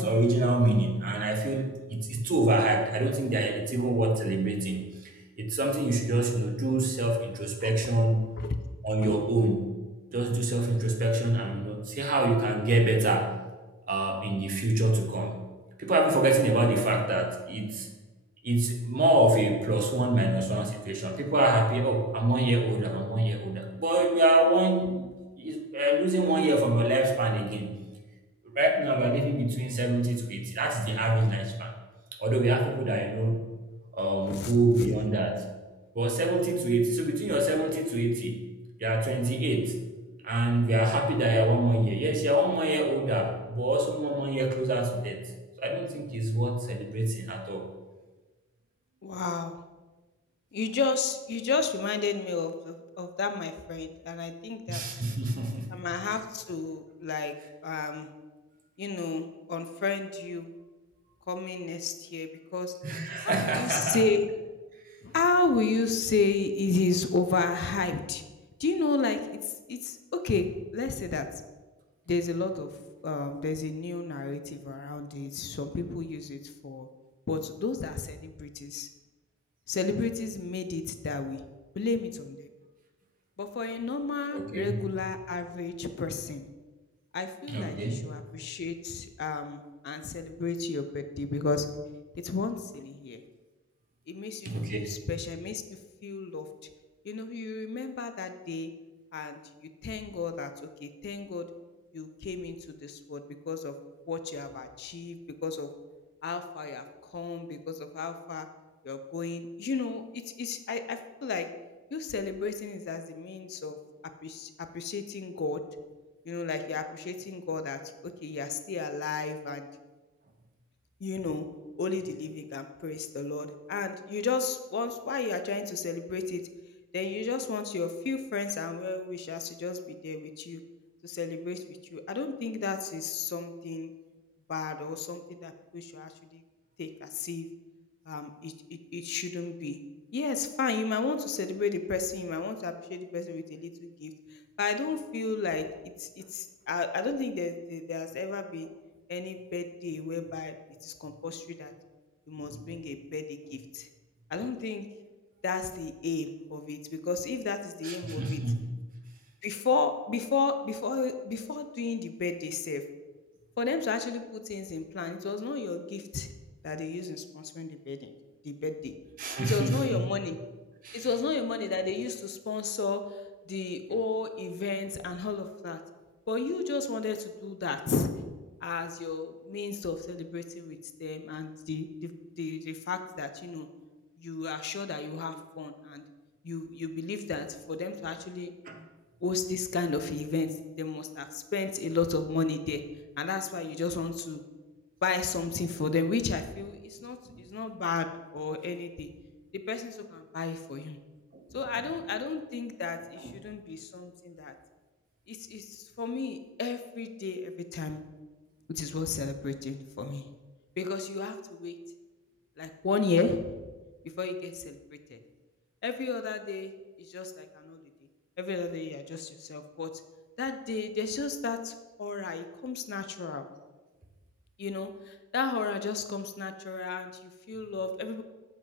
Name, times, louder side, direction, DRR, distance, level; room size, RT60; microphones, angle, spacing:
voice 1, 0.0-8.3 8.8-9.7 10.1-13.3 13.9-15.4 15.8-17.9 18.4-25.1 25.4-27.8 28.5-31.7 32.2-33.5 33.9-35.4 35.9-38.4 38.8-39.8 40.2-45.2 45.6-47.7 54.7-55.7 62.8-64.0 84.3-84.7 87.5-88.0 94.4-94.8 152.5-152.6 157.8-158.6 169.2-170.0 170.8-171.1 188.7-188.8 197.3-197.4 201.3-201.6 203.2-203.3, right 1 dB, 40° right, 4 dB, 0.8 m, -26 dB
voice 2, 49.0-49.6 50.5-54.8 55.7-57.3 57.6-58.1 58.8-60.5 61.3-62.7 63.2-64.3 65.0-68.2 68.6-71.3 72.1-72.7 73.0-76.9 77.3-78.9 79.7-81.4 81.8-82.5 83.4-86.5 87.1-91.7 92.2-93.2 94.1-95.6 96.0-96.5 97.0-98.7 99.1-99.4 99.8-100.5 100.8-101.5 101.9-103.7 104.1-105.7 106.2-106.8 107.1-108.5 108.8-111.5 111.9-113.8 114.2-115.6 116.3-119.7 121.0-121.5 121.8-126.4 126.9-130.6 131.0-133.9 134.5-136.4 136.8-137.5 138.1-139.8 140.1-144.1 144.6-145.7 146.0-148.7 149.1-150.6 150.8-151.7 152.3-153.9 154.3-154.9 155.4-158.4 159.4-162.8 163.6-166.3 166.6-168.1 168.4-168.9 169.4-170.4 170.9-173.2 173.5-175.8 176.3-178.1 178.6-182.1 182.4-183.7 184.2-186.0 186.4-188.5 189.2-192.8 193.2-194.4 195.0-198.1 198.3-199.1 199.5-201.0 201.5-204.5 205.3-208.0 208.7-210.2 210.8-211.8 212.6-213.5 214.2-214.8 215.1-215.2 215.8-216.7 217.1-217.8 218.4-219.9 220.4-223.4 224.6-228.2, left 4 dB, 50° left, 10 dB, 0.4 m, -33 dB
7.4 x 4.7 x 3.9 m, 1.2 s
head